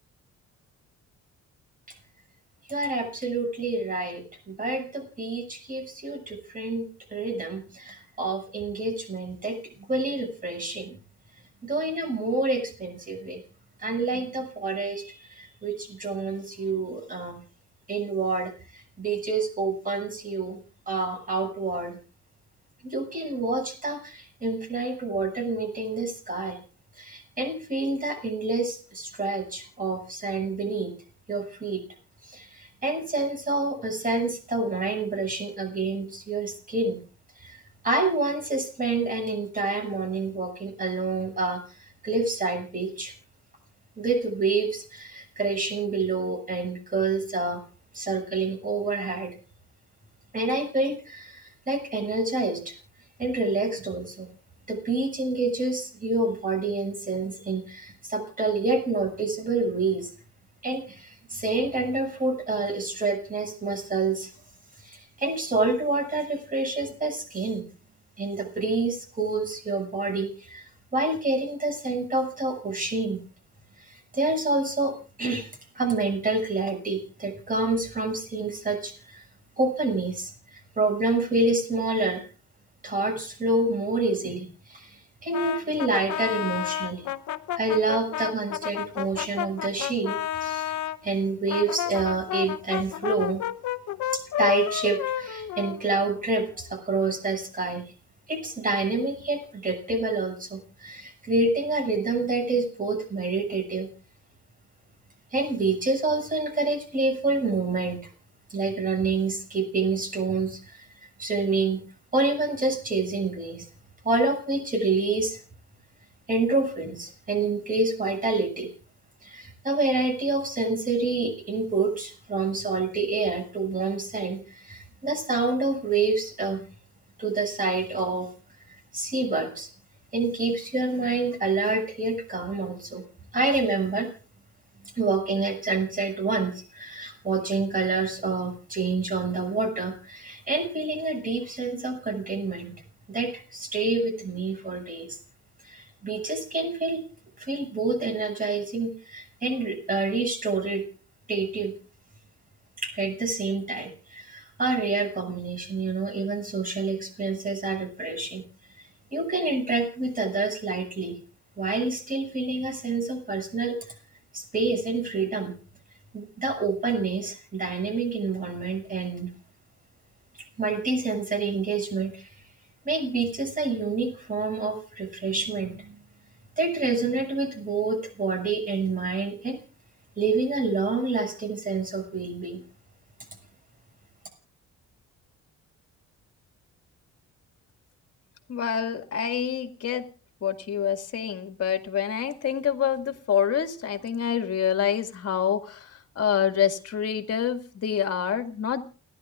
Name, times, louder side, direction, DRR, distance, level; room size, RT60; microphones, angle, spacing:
voice 1, 2.7-9.6 9.9-10.9 11.6-13.4 13.8-17.4 17.9-20.6 20.9-22.0 22.8-26.6 27.0-30.9 31.3-31.8 32.3-37.0 37.4-41.6 42.0-43.1 44.0-47.6 47.9-49.3 50.3-52.7 53.2-54.3 54.7-60.1 60.6-64.3 64.8-67.7 68.2-73.2 73.9-75.5 75.7-79.2 79.6-80.3 80.8-82.2 82.8-87.1 87.6-90.2 90.4-93.4 94.4-97.9 98.3-103.9 105.3-108.0 108.5-110.8 111.2-111.8 112.1-113.7 114.0-115.4 116.3-118.7 119.2-126.7 127.2-128.3 128.9-129.7 130.1-133.0 133.3-134.1 135.0-142.7 143.1-145.2 145.6-147.0 147.4-150.8 151.3-151.7 152.8-158.4 159.1-161.2 161.6-163.8 164.3-165.5 166.1-169.3 170.6-172.3 172.8-176.0 176.6-179.6 180.2-182.6, right 3 dB, 25° right, 6 dB, 6.6 m, -28 dB
Brass instrument, 85.3-91.0 91.5-96.3, left 11 dB, 70° left, 0.9 m, -31 dB
voice 2, 188.5-190.1 190.4-198.8, left 8 dB, 55° left, 7 dB, 2.1 m, -26 dB
29.5 x 11.0 x 2.4 m, 0.37 s
cardioid pair, 90°, 30 cm